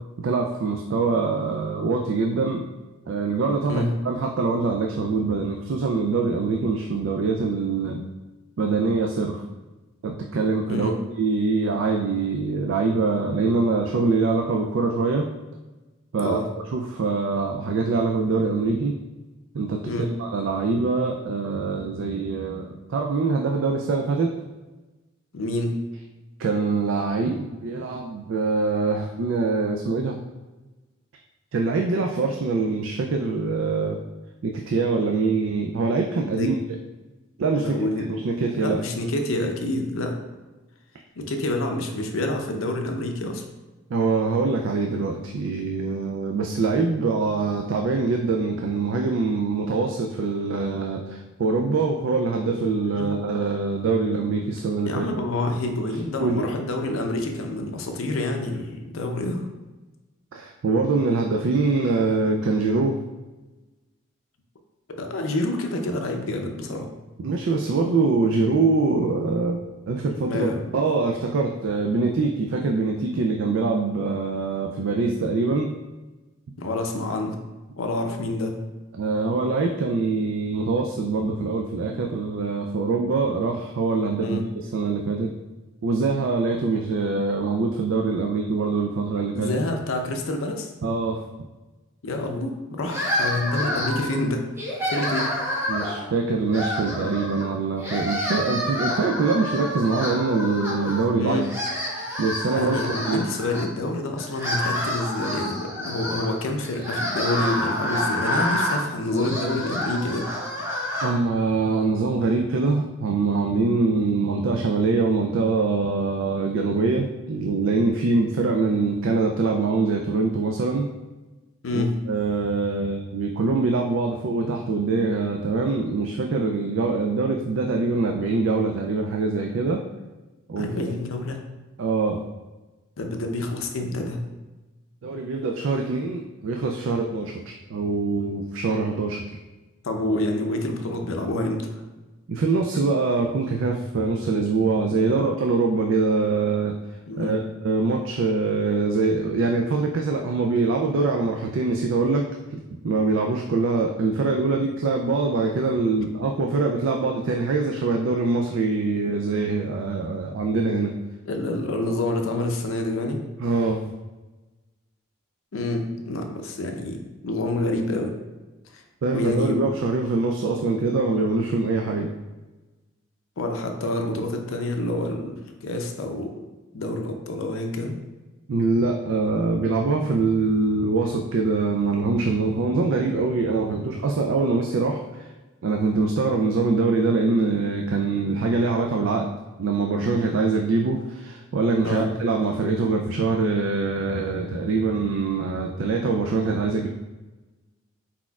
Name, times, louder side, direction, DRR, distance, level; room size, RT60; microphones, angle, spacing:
voice 1, 0.2-2.7 3.1-8.0 8.6-9.4 10.0-15.3 16.1-16.4 16.7-18.9 19.5-24.3 26.4-30.2 31.5-34.0 34.4-36.6 37.4-37.7 38.2-38.8 43.9-55.1 56.2-56.5 60.3-63.0 67.2-69.6 69.9-75.7 79.0-84.4 84.7-85.3 85.8-89.5 90.8-91.2 95.7-101.4 102.2-102.8 103.0-103.2 111.0-120.9 121.7-129.8 130.5-130.7 131.8-132.2 135.0-139.2 142.3-146.7 147.2-152.2 152.5-152.6 152.8-160.9 163.4-163.8 169.0-172.1 178.5-185.3 185.6-189.3 189.6-196.9, right 4 dB, 70° right, 2 dB, 0.4 m, -24 dB
voice 2, 25.3-25.7 36.3-36.5 37.6-38.0 38.6-40.1 41.2-43.4 53.0-53.1 54.8-59.5 65.0-66.9 70.2-70.7 76.6-77.4 77.8-78.5 84.2-84.4 89.3-90.7 92.0-94.4 94.8-95.3 101.2-101.5 102.6-110.4 121.6-122.0 130.6-131.4 133.0-134.2 139.8-141.6 144.8-145.3 147.1-147.4 161.3-163.2 165.5-168.1 168.7-168.8 169.1-169.7 173.4-176.3 176.7-177.9 191.8-192.1, left 2 dB, 80° left, 4 dB, 0.6 m, -27 dB
sound 1, 92.9-94.2 94.6-96.0 96.5-97.5 97.8-101.0 101.4-103.6 104.2-111.1, left 1 dB, 15° right, 1.0 m, -28 dB
4.3 x 4.1 x 2.3 m, 1.2 s
head